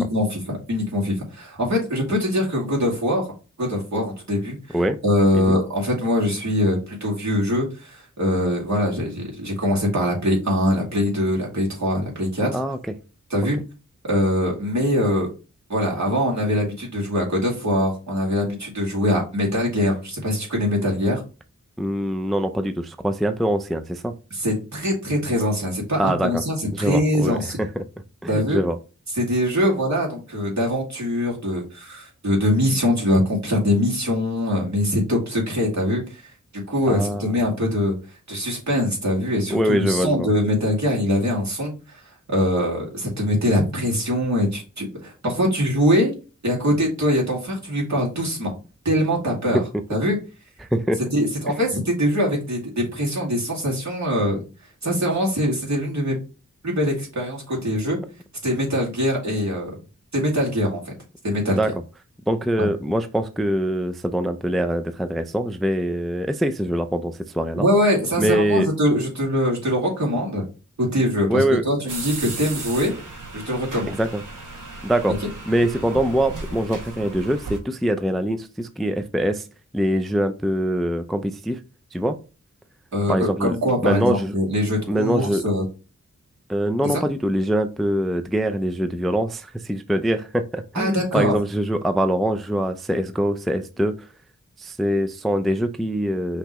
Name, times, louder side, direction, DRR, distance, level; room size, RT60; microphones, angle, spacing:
voice 1, 0.0-3.2 3.6-4.6 5.0-12.5 13.3-13.6 14.0-15.3 15.7-21.2 24.3-27.6 28.3-28.6 29.2-37.9 38.3-42.0 42.3-46.1 46.4-48.5 48.8-49.6 49.9-50.2 51.1-54.4 54.8-56.2 56.6-58.0 58.4-59.7 60.1-60.8 61.2-61.6 62.6-62.7 67.6-70.4 70.8-72.9 73.3-73.9 82.9-85.6 86.8-87.0 90.7-91.3, equal, 60° right, -3 dB, 2.2 m, -23 dB
voice 2, 21.8-24.1 26.0-26.4 26.7-27.8 28.2-28.8 36.9-37.3 39.5-40.3 49.5-49.8 50.6-51.0 51.5-51.6 61.5-61.7 62.3-67.7 68.2-68.7 71.3-71.6 73.9-74.2 74.8-75.2 75.5-79.5 79.7-81.6 81.9-82.2 83.1-83.6 83.8-84.3 84.9-85.4 86.5-94.0 94.6-96.4, equal, ahead, 9 dB, 0.4 m, -23 dB
sound 1, 71.9-77.6, right 3 dB, 90° right, 1.0 m, -35 dB
5.7 x 2.9 x 3.0 m, 0.32 s
wide cardioid pair, 75°, 31 cm